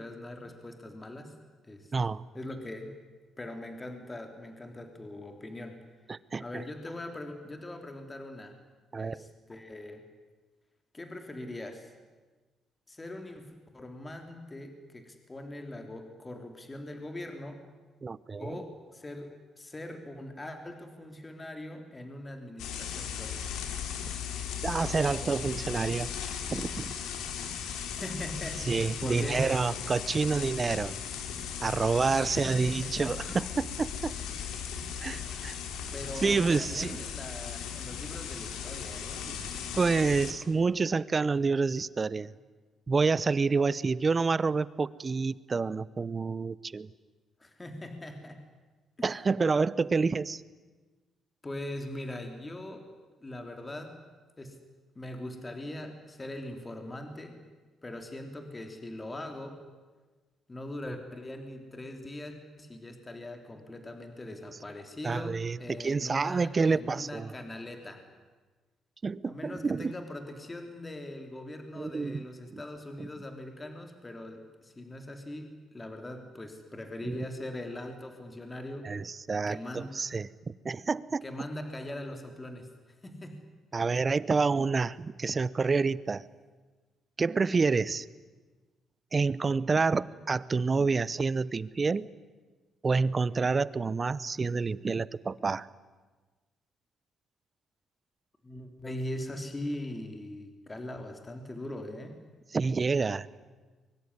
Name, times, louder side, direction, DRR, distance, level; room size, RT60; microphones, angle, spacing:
voice 1, 0.0-1.4 1.6-1.9 2.3-3.0 3.4-5.8 6.4-8.6 8.9-10.0 10.9-11.9 12.9-17.6 18.4-23.5 27.9-29.5 32.2-32.9 35.9-39.3 47.4-48.5 49.0-49.1 51.4-52.9 53.2-54.0 54.4-54.6 55.0-57.4 57.8-59.6 60.5-68.1 69.2-78.9 79.5-80.1 81.2-83.5 98.4-102.2, left 1 dB, 20° left, 6 dB, 3.4 m, -41 dB
voice 2, 1.9-2.2 6.1-6.4 8.9-9.3 18.0-18.6 24.6-26.1 26.5-26.9 28.7-31.0 31.6-34.1 35.0-35.6 36.2-37.1 39.2-39.5 39.8-42.3 42.9-46.9 49.0-50.4 65.0-67.3 69.0-69.9 71.8-72.3 72.5-72.6 73.0-73.1 77.0-77.3 78.8-81.2 83.7-86.2 87.2-88.1 89.1-92.1 92.8-95.7 102.5-103.4, right 4 dB, 35° right, 19 dB, 0.9 m, -28 dB
sound 1, 22.6-40.3, left 7 dB, 90° left, 3.3 m, -37 dB
24.0 x 22.5 x 9.9 m, 1.3 s
cardioid pair, 90°, 0 cm